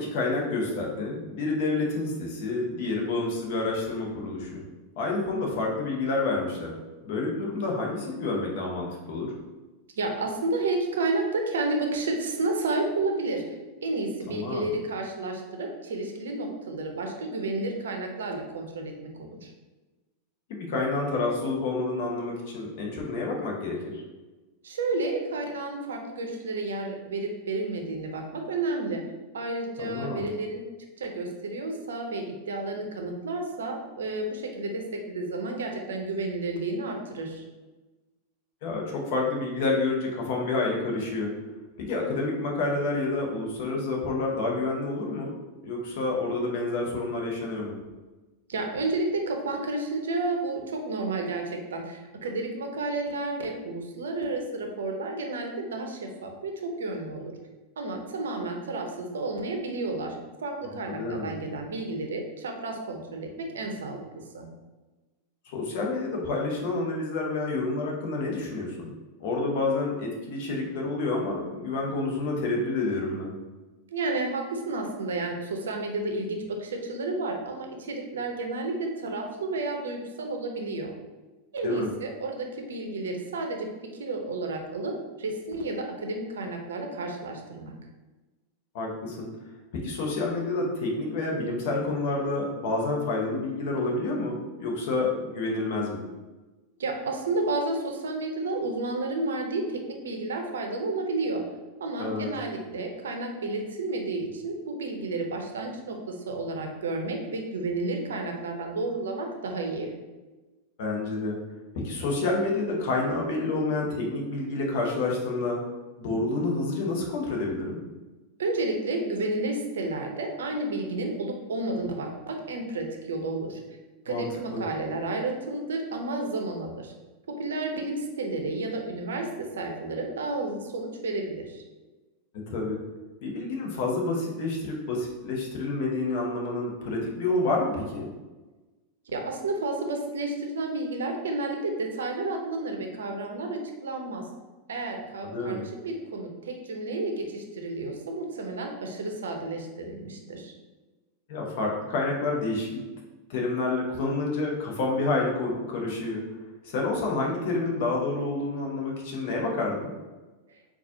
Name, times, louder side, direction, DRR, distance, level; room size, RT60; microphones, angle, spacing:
voice 1, 0.0-4.6 5.0-6.7 7.0-9.4 14.3-14.7 20.5-24.0 29.8-30.3 38.6-41.3 41.8-45.4 45.6-47.8 60.9-61.4 65.5-73.3 81.6-81.9 88.7-89.3 89.7-96.0 102.0-102.3 110.8-111.4 111.7-115.6 116.0-117.8 124.1-124.6 132.5-132.8 133.2-138.1 145.2-145.7 151.3-152.8 153.3-156.2 156.6-159.9, left 3 dB, 55° left, -1 dB, 0.8 m, -29 dB
voice 2, 10.0-19.5 24.6-29.0 29.3-30.6 31.0-37.4 48.5-57.3 57.8-64.5 73.9-80.9 81.5-83.7 84.0-87.7 96.8-101.4 101.8-109.9 118.4-123.6 124.1-126.9 127.4-131.6 139.1-144.2 144.7-150.5, right 2 dB, 65° right, 3 dB, 0.5 m, -31 dB
4.0 x 2.3 x 2.7 m, 1.2 s
figure-of-eight pair, 90°, 0 cm